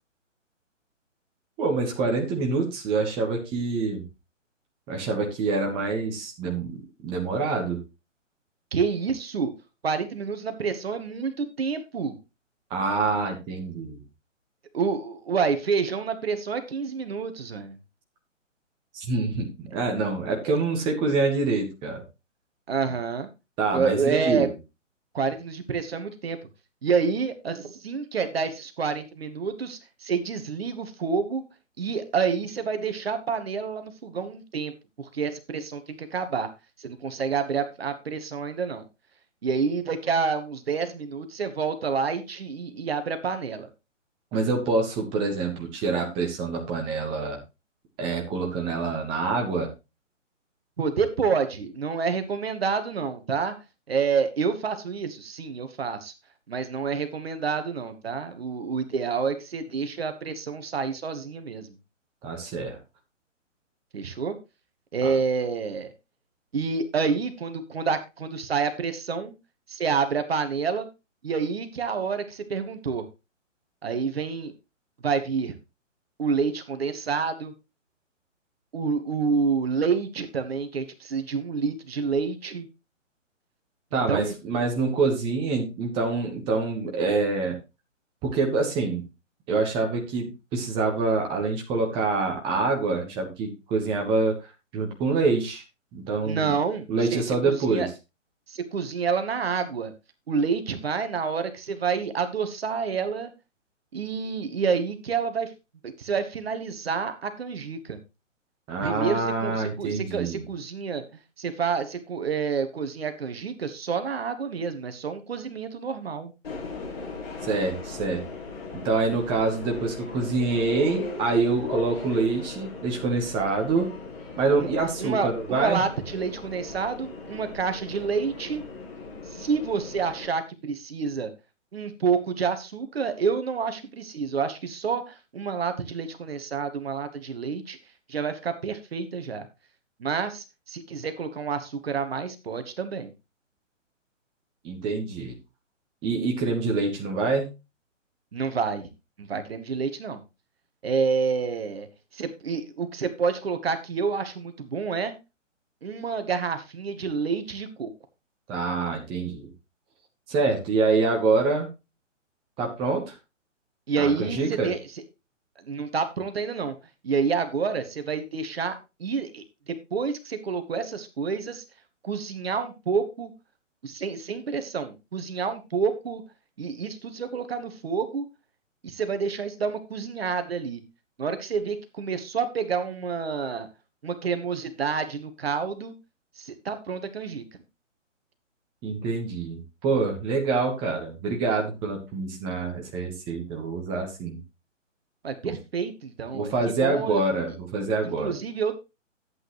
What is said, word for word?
Pô, mas quarenta minutos eu achava que eu achava que era mais dem- demorado. Que isso? Quarenta minutos na pressão é muito tempo. Ah, entendi. O, uai, feijão na pressão é quinze minutos, mano. Ah, não, é porque eu não sei cozinhar direito, cara. Aham. Tá, mas e É, aí? quarenta minutos de pressão é muito tempo. E aí, assim que é dar esses quarenta minutos, você desliga o fogo e aí você vai deixar a panela lá no fogão um tempo, porque essa pressão tem que acabar. Você não consegue abrir a, a pressão ainda não. E aí, daqui a uns dez minutos, você volta lá e, te- e- e abre a panela. Mas eu posso, por exemplo, tirar a pressão da panela, é, colocando ela na água? Poder pode, não é recomendado não, tá? É, eu faço isso? Sim, eu faço, mas não é recomendado não, tá? O, o ideal é que você deixe a pressão sair sozinha mesmo, Tá certo. fechou? Tá. É, e aí, quando, quando, a- quando sai a pressão, você abre a panela e aí que é a hora que você perguntou. Aí vem, vai vir o leite condensado, o, o leite também, que a gente precisa de um litro de leite. Tá, Então, mas, mas não cozinha, então, então é. Porque, assim, eu achava que precisava, além de colocar água, achava que cozinhava junto com leite. Então, não, o leite é você só cozinha, depois. você cozinha ela na água. O leite vai na hora que você vai adoçar ela e, e aí que ela vai, que você vai finalizar a canjica. Primeiro você, co- Ah, você, co- você, co- você entendi. cozinha, você faz, você co- é, cozinha a canjica só na água mesmo, é só um cozimento normal. Certo, certo. Então, aí no caso, depois que eu cozinhei, aí eu coloco leite, leite condensado, mas não- Um- e açúcar, Uma, não uma vai? lata de leite condensado, uma caixa de leite. Se você achar que precisa um pouco de açúcar, eu não acho que precisa. Eu acho que só uma lata de leite condensado, uma lata de leite já vai ficar perfeita já. Mas se quiser colocar um açúcar a mais, pode também. Entendi. E, e creme de leite, não vai? Não vai, não vai creme de leite não. É, cê- e o que você pode colocar que eu acho muito bom é uma garrafinha de leite de coco. Tá, entendi. Certo, e aí agora tá pronto? E A aí você canjica? de... não está pronto ainda não. E aí agora você vai deixar ir, depois que você colocou essas coisas, cozinhar um pouco sem, sem pressão, cozinhar um pouco e isso tudo você vai colocar no fogo e você vai deixar isso dar uma cozinhada ali. Na hora que você vê que começou a pegar uma uma cremosidade no caldo, você, tá pronta a canjica. Entendi. Pô, legal, cara. Obrigado pela, por me ensinar essa receita. Eu vou usar assim. Mas perfeito, então. Vou Ué. Que fazer bom. agora. Vou fazer agora. Inclusive, eu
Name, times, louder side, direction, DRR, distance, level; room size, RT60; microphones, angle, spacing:
voice 1, 1.6-4.0 4.9-7.8 12.7-14.0 18.9-22.0 23.6-24.5 44.3-47.4 48.0-49.7 62.2-62.8 65.0-65.2 83.9-87.6 88.2-89.0 89.5-94.4 94.7-95.6 95.9-96.5 96.9-97.9 108.7-110.4 117.4-118.2 118.7-124.0 124.4-125.8 144.6-145.3 146.0-147.5 158.5-159.5 160.3-161.7 162.6-163.1 164.0-164.7 188.8-194.4 195.4-195.5 196.3-198.3, right 3 dB, 15° right, 1 dB, 1.3 m, -26 dB
voice 2, 8.7-9.5 9.8-12.2 14.7-17.8 20.4-20.5 22.7-23.3 23.7-24.5 25.1-26.4 26.8-31.4 31.8-34.7 35.0-36.5 36.8-38.8 39.4-43.7 50.8-53.5 53.9-56.1 56.5-61.7 63.9-64.3 64.9-65.9 66.5-69.3 69.7-70.9 71.2-73.0 73.8-74.5 75.0-75.5 76.2-77.5 78.7-82.7 83.9-84.3 96.3-96.9 97.1-97.9 98.5-99.9 100.3-103.3 103.9-105.5 106.0-108.0 108.8-111.0 111.4-116.3 124.6-128.6 129.3-131.3 131.7-137.8 138.1-139.5 140.0-143.1 148.3-148.9 149.2-150.2 150.8-151.9 152.1-155.1 155.8-157.9 163.9-164.8 165.6-166.7 167.0-168.7 169.0-171.6 172.0-173.3 173.8-176.2 176.6-178.2 178.8-180.8 181.2-183.7 184.0-185.9 186.4-187.4 195.2-196.5 196.8-197.2 198.0-198.7, right 5 dB, 50° right, 9 dB, 1.3 m, -28 dB
Subway metro underground, 116.4-130.3, left 4 dB, 50° left, 5.2 m, -38 dB
11.5 x 8.3 x 3.1 m, 0.26 s
figure-of-eight pair, 135°, 39 cm